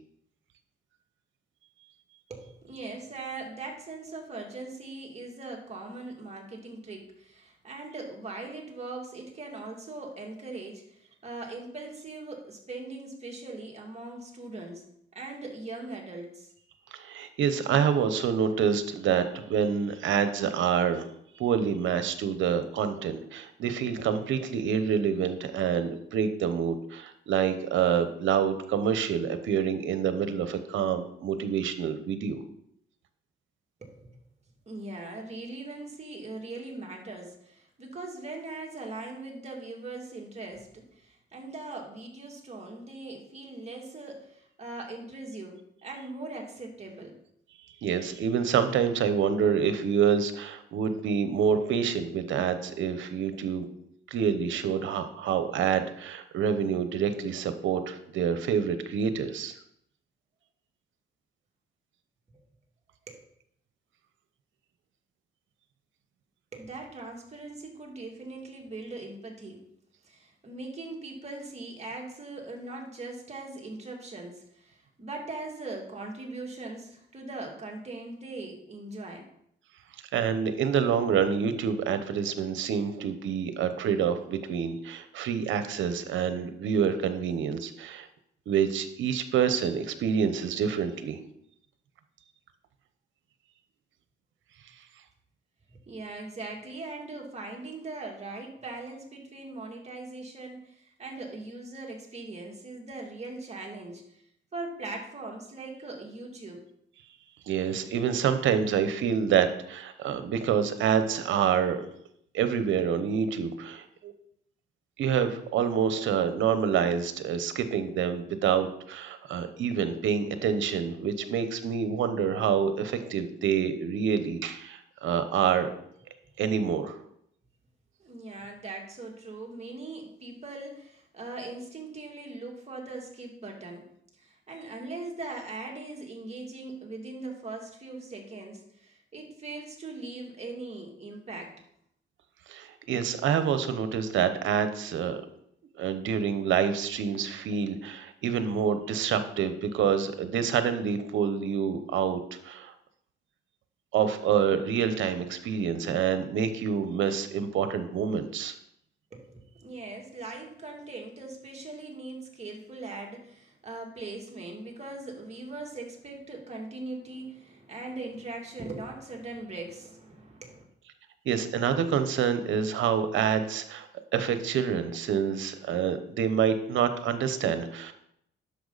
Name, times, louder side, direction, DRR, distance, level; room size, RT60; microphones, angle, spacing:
voice 1, 2.3-14.9 15.1-16.5 33.8-34.2 34.7-47.2 63.1-63.2 66.5-69.7 70.0-79.3 95.7-104.2 104.5-106.6 128.0-133.9 134.1-141.5 159.1-170.6, right 2 dB, 35° right, 0 dB, 2.5 m, -40 dB
voice 2, 16.9-21.1 21.3-32.4 47.8-53.7 54.1-59.6 80.1-88.1 88.5-91.2 107.5-111.9 112.3-114.1 115.0-125.7 126.4-127.0 142.5-145.2 145.8-152.7 153.9-158.5 171.2-177.9, right 7 dB, 80° right, 10 dB, 1.0 m, -27 dB
10.0 x 6.8 x 4.1 m, 0.72 s
cardioid pair, 80°, 20 cm